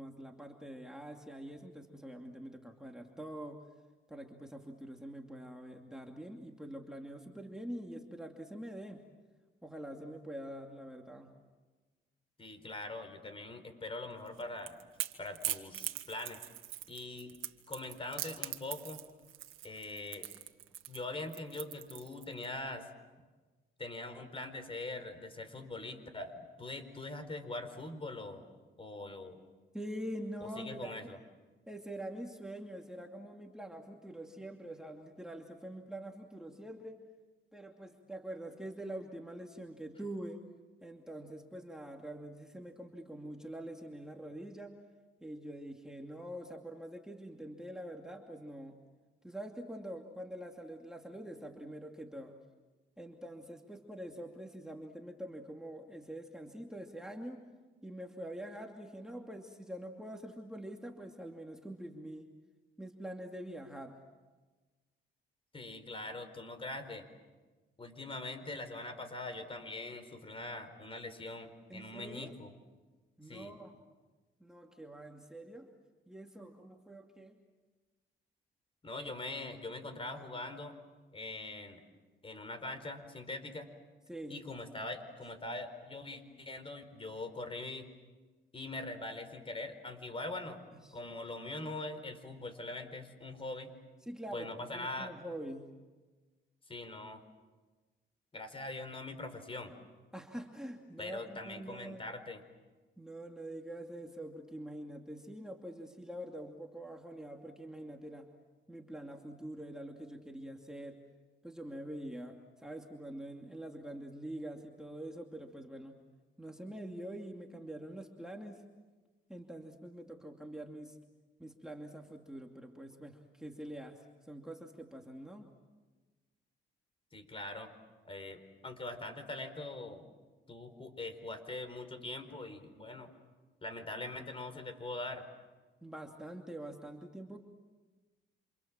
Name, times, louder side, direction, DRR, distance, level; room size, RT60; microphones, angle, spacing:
voice 1, 0.0-3.6 4.1-9.0 9.6-11.3 29.7-31.1 31.7-37.0 37.5-40.4 40.8-44.8 45.2-48.8 49.2-52.3 53.0-57.4 57.8-62.3 62.8-64.0 71.7-72.3 73.2-73.8 74.4-75.7 76.1-77.4 84.1-84.3 90.8-91.0 94.0-95.7 100.1-102.0 103.0-108.3 108.7-111.0 111.4-116.0 116.4-118.6 119.3-121.0 121.4-125.5 135.8-137.4, right 1 dB, 5° right, 1 dB, 2.6 m, -45 dB
voice 2, 12.4-14.8 15.2-16.4 16.9-17.4 17.7-19.0 19.6-20.3 20.9-22.9 23.8-28.4 28.8-29.4 30.4-31.2 65.5-67.0 67.8-72.5 73.3-73.6 78.8-80.8 81.1-81.8 82.2-83.7 84.3-87.9 88.5-90.6 90.9-93.7 94.3-95.1 96.7-97.2 98.3-99.7 101.0-102.4 127.1-127.7 128.0-130.0 130.5-133.1 133.6-135.2, left 2 dB, 25° left, 9 dB, 4.4 m, -42 dB
Crackle / Crack, 14.3-22.4, right 13 dB, 90° right, 1.7 m, -41 dB
28.0 x 28.0 x 7.5 m, 1.3 s
cardioid pair, 90°, 20 cm